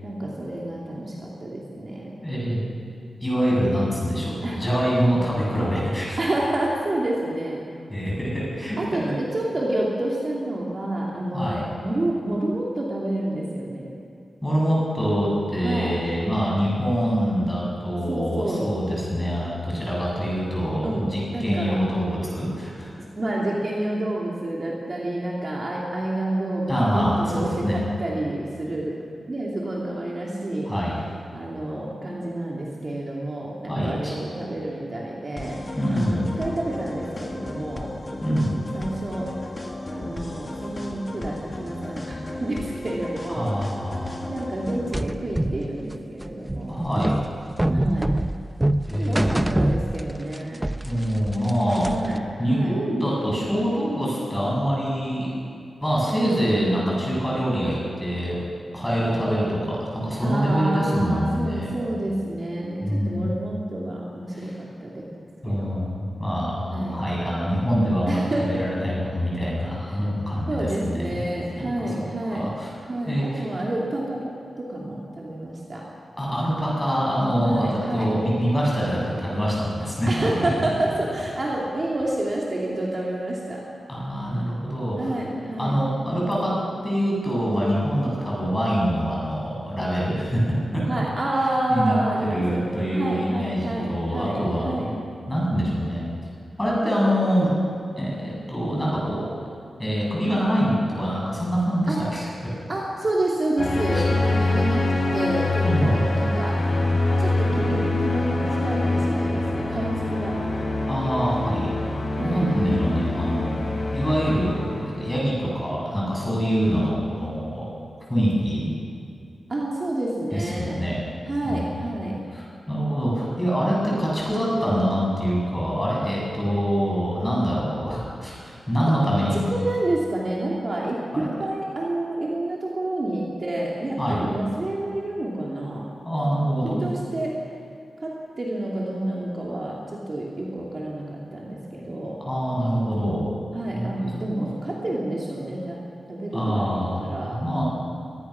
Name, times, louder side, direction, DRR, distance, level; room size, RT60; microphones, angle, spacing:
voice 1, 0.0-2.1 4.4-4.6 6.2-7.6 8.8-13.9 15.6-15.9 18.1-18.6 20.8-21.8 23.1-29.0 29.3-30.7 31.3-35.6 35.9-38.4 38.7-39.3 39.9-43.5 44.3-46.8 47.7-48.1 49.0-50.6 51.8-52.8 59.0-59.1 60.2-65.0 65.4-65.7 66.7-67.1 68.1-68.6 70.5-72.5 72.8-74.2 74.6-75.8 77.5-78.1 80.1-83.6 85.0-85.8 90.9-94.9 101.9-102.0 102.7-106.6 107.2-110.4 112.2-112.8 119.5-120.8 121.3-122.2 129.2-129.3 129.5-135.9 136.6-137.4 138.0-142.2 143.5-145.8 146.1-147.4, right 1 dB, 35° right, -4 dB, 2.9 m, -29 dB
voice 2, 2.2-2.6 3.2-6.2 7.9-9.1 11.3-11.6 14.4-22.9 26.7-27.8 30.7-31.0 33.7-34.1 35.7-36.3 38.2-38.6 43.3-44.3 46.7-47.2 48.9-49.4 50.8-52.0 52.4-55.3 55.8-58.4 58.7-61.7 62.8-63.3 64.3-64.6 65.4-71.2 71.6-72.7 73.1-73.4 76.2-80.5 83.9-85.2 85.6-86.6 86.8-90.4 90.7-90.8 91.7-94.9 95.3-96.1 96.6-97.5 98.0-99.3 99.8-102.5 103.9-104.0 105.6-106.0 110.9-111.7 112.2-113.6 113.9-117.7 118.1-118.7 120.3-121.0 121.4-121.7 122.3-129.4 131.1-131.3 134.0-134.2 136.0-136.8 142.2-143.3 143.7-144.1 146.3-147.6, equal, 10° left, -5 dB, 7.8 m, -25 dB
sound 1, 35.4-45.0, left 2 dB, 25° left, 1.8 m, -35 dB
garbage can, 44.9-50.4 50.6-52.2, right 1 dB, 10° right, 0.6 m, -25 dB
sound 2, 103.6-115.2, left 2 dB, 50° left, 4.2 m, -25 dB
24.5 x 19.5 x 6.1 m, 2.4 s
wide cardioid pair, 150°, 0 cm